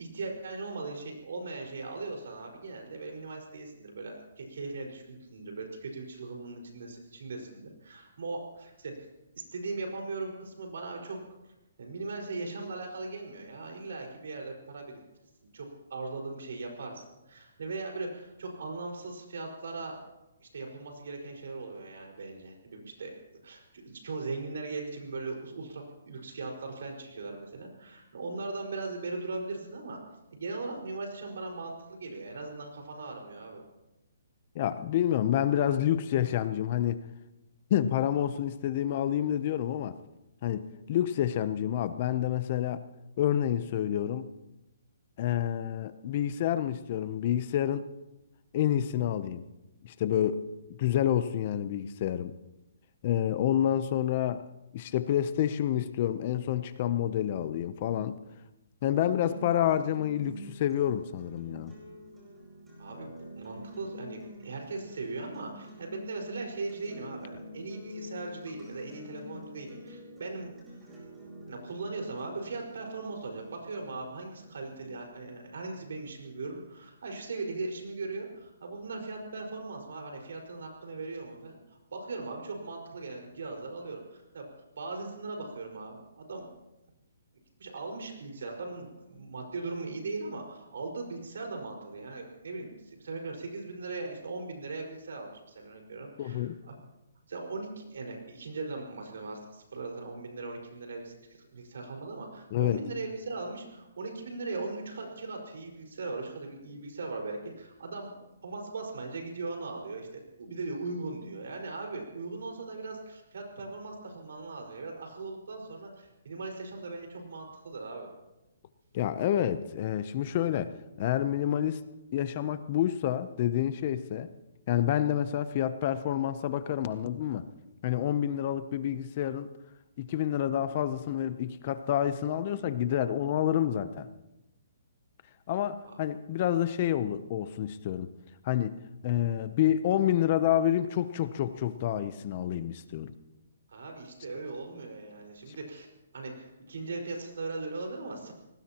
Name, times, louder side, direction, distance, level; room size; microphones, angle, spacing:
voice 1, 0.0-9.0 9.5-11.2 11.8-15.0 15.5-20.0 20.4-23.1 23.4-30.0 30.3-33.6 62.8-63.1 63.4-70.5 70.9-71.0 71.5-81.6 81.9-84.5 84.8-86.5 87.6-96.7 97.3-108.1 108.4-118.1 135.8-136.0 143.7-145.9 146.1-148.3, right 3 dB, 75° right, 5.0 m, -39 dB
voice 2, 34.5-37.0 37.7-40.0 40.4-42.8 43.2-44.3 45.2-47.9 48.5-49.4 49.8-50.4 50.8-52.3 53.0-54.4 54.7-58.2 58.8-61.7 96.2-96.6 102.5-102.8 118.9-120.7 121.0-121.8 122.1-124.3 124.7-127.5 127.8-129.5 130.0-134.1 135.5-138.1 138.4-138.8 139.0-143.1, left 11 dB, 35° left, 0.7 m, -28 dB
sound 1, 58.9-74.9, left 1 dB, 10° right, 4.6 m, -47 dB
26.0 x 19.0 x 3.0 m
hypercardioid pair, 165°, 0 cm